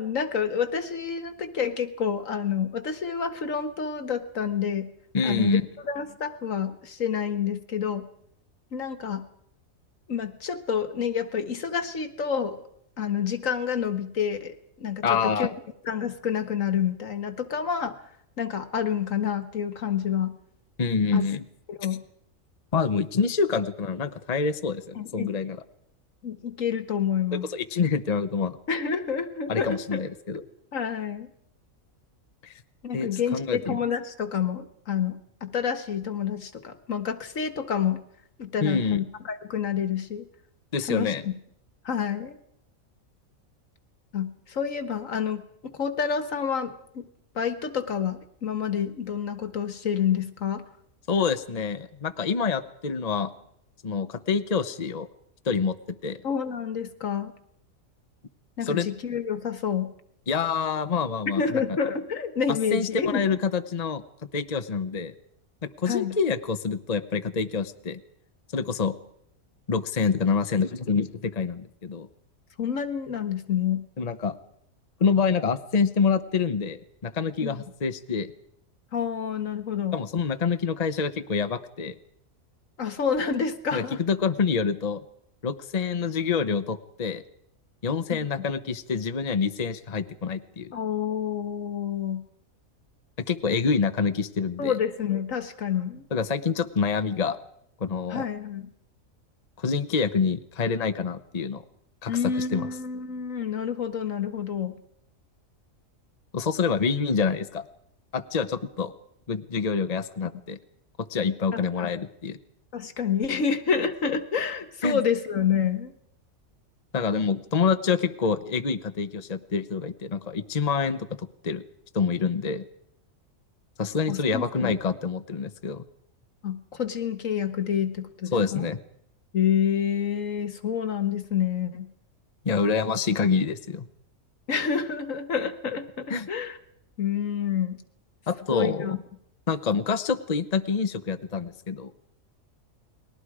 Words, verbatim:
なんか私の時は結構あの私はフロントだったんで、うんあのレストランスタッフはしてないんですけど、なんか、まあ、ちょっとねやっぱり忙しいとあの時間が伸びてなんかちょっと休ああ憩時間が少なくなるみたいなとかはなんかあるんかなっていう感じはうんうんあるんでうん。すけど、まあでもいち、にしゅうかんとかならなんか耐えれそうですよね。そんぐらいなら。いいけると思います。それこそいちねんってなるとまあ、あれかもしれないですけど。はい。なんかえー、ちょっと現地で考えてみます。友達とかも、あの、新しい友達とか、まあ学生とかもいたうら多分ん。仲良くなれるし、ですよ楽しい。ね。はい。あ、そういえば、あの、幸太郎さんは、バイトとかは今までどんなことをしているんですか？そうですね。なんか今やってるのは、その家庭教師を一人持ってて、そうなんですか。なんかそれ、い時給良さそう。やー、まあまあまあ、なんか、なイメー斡旋してもらえるジ。形の家庭教師なので、なんか個人契はい。約をすると、やっぱり家庭教師って、それこそろくせんえんとかななせんえんとか普通に行く世界なんですけど、そんなになんですね。でもなんか、この場合なんか斡旋してもらってるんで、中抜きが発生して、ああ、なるほしかもど。その中抜きの会社が結構やばくて、あ、そうなんですなんか聞くか。ところによると、ろくせんえんの授業料を取って、よんせんえん中抜きして自分にはにせんえんしか入ってこないっていおう。ー、結構えぐい中抜きしてるんそうでで、すね。確かに。だから最近ちょっと悩みが、この、はいはい。個人契約に変えれないかなっていうのをうー画策してます。ん、なるほど、なるほど。そうすればウィンウィンじゃないですか。あっちはちょっと授業料が安くなって、こっちはいっぱいお金もらえる確かに。っていう。確かに。そうですよね。なんかでも友達は結構えぐい家庭教師やってる人がいて、なんかいちまん円とか取ってる人もいるんで、さすがにあ、それやばくないそうなん。かって思ってるんですけど。あ、個人契約でってことでそうですすか？ね。ええ、そうなんですね。いや、羨ましい限りですよ。うーん、あすごいな。と、なんか昔ちょっとだけ飲食やってたんですけど、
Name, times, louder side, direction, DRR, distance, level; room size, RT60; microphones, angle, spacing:
voice 1, 0.0-4.9 5.2-5.6 5.9-8.1 8.7-9.3 10.1-12.6 13.0-15.5 15.8-17.9 18.4-20.4 21.1-21.3 21.7-22.0 24.9-25.4 26.2-27.5 28.7-30.0 30.3-30.4 30.7-31.3 32.8-38.0 38.4-40.3 40.9-41.3 41.8-42.4 44.1-45.4 45.7-47.1 47.3-50.6 56.2-57.3 58.6-59.9 61.3-63.2 65.9-66.2 72.6-73.9 77.4-77.6 78.9-80.0 82.8-84.0 88.1-88.2 90.7-92.2 94.6-96.0 98.1-98.7 102.1-104.8 111.5-111.9 112.7-115.9 124.1-124.8 126.4-128.7 129.3-131.9 134.5-136.6 137.0-137.8 138.5-139.0, left 7 dB, 70° left, 10 dB, 1.8 m, -28 dB
voice 2, 5.1-5.6 15.0-15.5 20.8-21.4 22.7-25.6 27.3-28.6 29.5-30.4 32.4-32.5 32.9-33.8 38.6-39.0 40.7-41.2 51.1-53.3 53.8-55.1 55.4-55.8 56.0-56.2 58.6-58.9 60.3-61.6 62.5-64.0 64.3-65.1 65.6-68.0 68.5-68.9 69.7-72.1 74.0-74.3 75.0-78.3 79.9-81.9 83.7-85.0 85.4-87.2 87.8-90.7 93.3-94.7 96.1-97.4 97.8-98.2 99.6-101.6 102.0-102.2 102.5-102.7 106.3-107.6 108.1-108.9 109.3-110.6 111.1-112.4 114.8-115.0 116.9-121.6 121.9-122.6 123.8-125.8 128.3-128.8 132.4-133.9 136.1-136.3 138.3-139.0 139.5-141.9, left 5 dB, 30° left, 10 dB, 0.9 m, -26 dB
30.0 x 21.0 x 4.9 m, 0.74 s
omnidirectional pair, 1.4 m